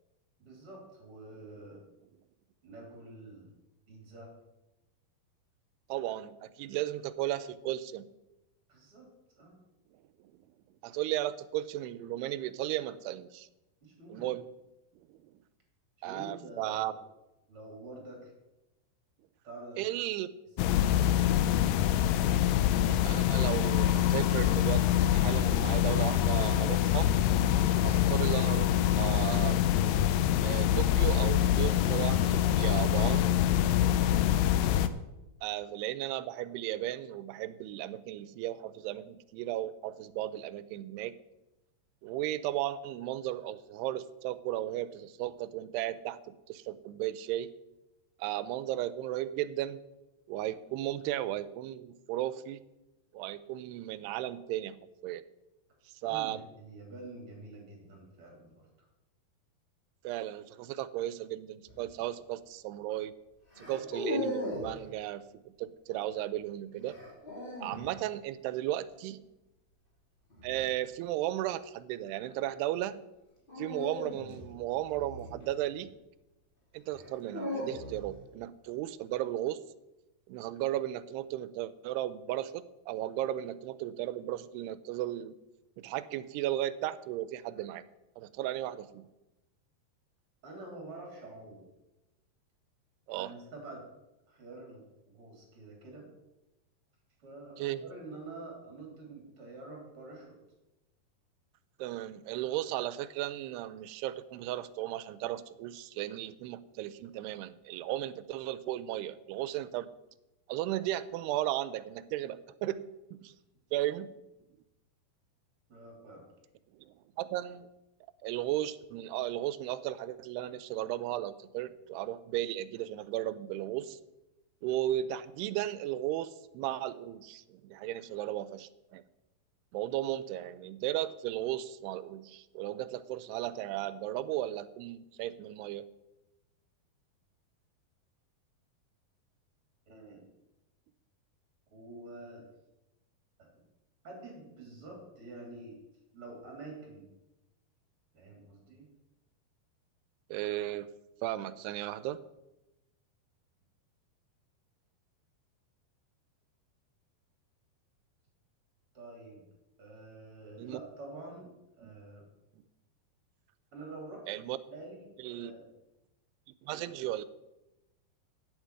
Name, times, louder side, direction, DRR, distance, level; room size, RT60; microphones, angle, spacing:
voice 1, 0.4-1.8 2.6-3.5 3.9-4.3 8.7-9.1 9.4-9.6 13.8-14.3 16.0-17.0 17.5-18.3 19.4-19.9 20.6-21.6 56.0-58.7 90.4-91.6 93.1-93.8 94.3-96.1 97.2-100.3 115.7-116.3 139.9-140.2 141.7-142.4 143.4-143.5 144.0-145.8 146.1-147.1 148.1-148.9 158.9-159.4 159.8-162.2 163.7-164.3 164.7-165.7 166.7-166.9, right 2 dB, 35° right, 0 dB, 3.4 m, -47 dB
voice 2, 5.9-8.1 10.2-10.3 10.8-13.5 14.1-14.5 15.1-15.4 16.0-16.9 19.8-20.3 23.0-27.1 27.8-29.6 30.4-33.3 35.4-41.2 42.0-47.5 48.2-49.8 50.3-52.6 53.1-55.2 56.0-56.4 60.0-63.1 63.6-67.0 67.6-69.2 70.4-73.0 73.6-75.9 76.7-79.6 80.3-85.3 85.8-87.8 88.2-89.1 93.1-93.3 97.6-97.8 101.8-109.9 110.5-113.3 113.7-114.1 116.7-117.7 118.2-124.0 124.6-129.0 129.7-135.9 150.3-150.9 151.2-152.2 160.6-160.8 161.8-161.9 164.3-164.6 165.2-165.5 166.6-167.2, right 14 dB, 90° right, 15 dB, 2.6 m, -35 dB
sound 1, 20.6-34.9, left 11 dB, 85° left, 2.0 m, -25 dB
sound 2, 61.7-62.0 63.5-64.8 66.9-67.9 70.3-70.7 73.5-75.9 76.9-78.2, left 1 dB, 15° left, 2.3 m, -38 dB
8.8 x 8.1 x 7.6 m, 0.97 s
omnidirectional pair, 4.6 m